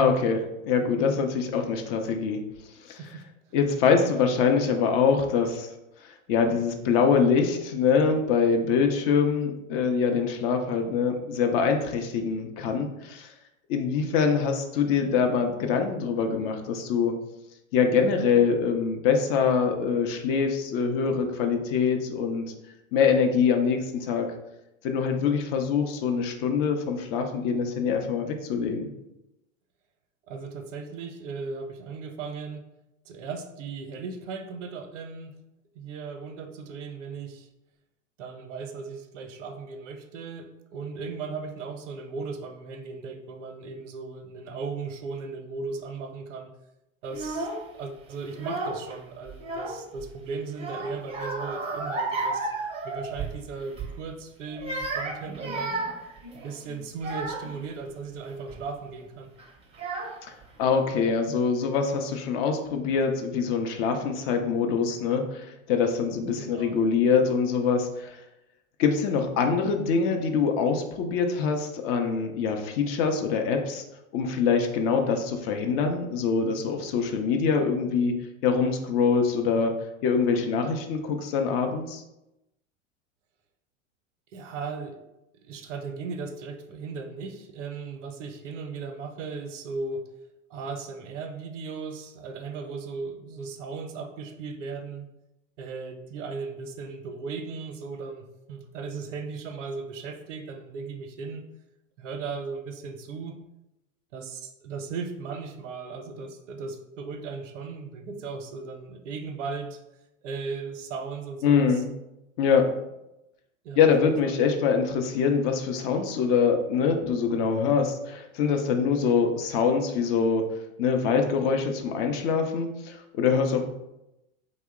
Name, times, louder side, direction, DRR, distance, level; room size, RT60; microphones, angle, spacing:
voice 1, 0.0-2.4 2.8-3.0 3.5-5.7 6.0-13.3 13.7-17.1 17.7-22.5 22.9-24.3 24.8-28.9 60.3-60.4 60.6-68.2 68.8-73.8 74.1-78.1 78.4-79.7 80.0-82.0 111.4-111.9 112.4-112.7 113.8-120.5 120.8-123.7, left 6 dB, 50° left, 4 dB, 0.6 m, -24 dB
voice 2, 30.3-32.6 33.1-35.3 35.7-37.5 38.2-46.5 47.0-47.5 47.7-52.5 52.8-55.8 56.3-59.3 66.4-66.8 84.3-85.0 85.4-90.1 90.5-95.1 95.6-101.4 102.0-103.4 104.1-109.8 110.2-111.8 113.6-114.7, right 4 dB, 70° right, 7 dB, 0.6 m, -37 dB
Child speech kid speaking / Crying sobbing, 47.1-47.6 48.3-48.9 49.3-50.1 50.5-53.4 53.7-54.0 54.5-57.6 58.2-58.6 59.4-59.5 59.7-60.4, right 3 dB, 15° right, 0.5 m, -33 dB
2.9 x 2.1 x 3.5 m, 0.91 s
hypercardioid pair, 95°, 38 cm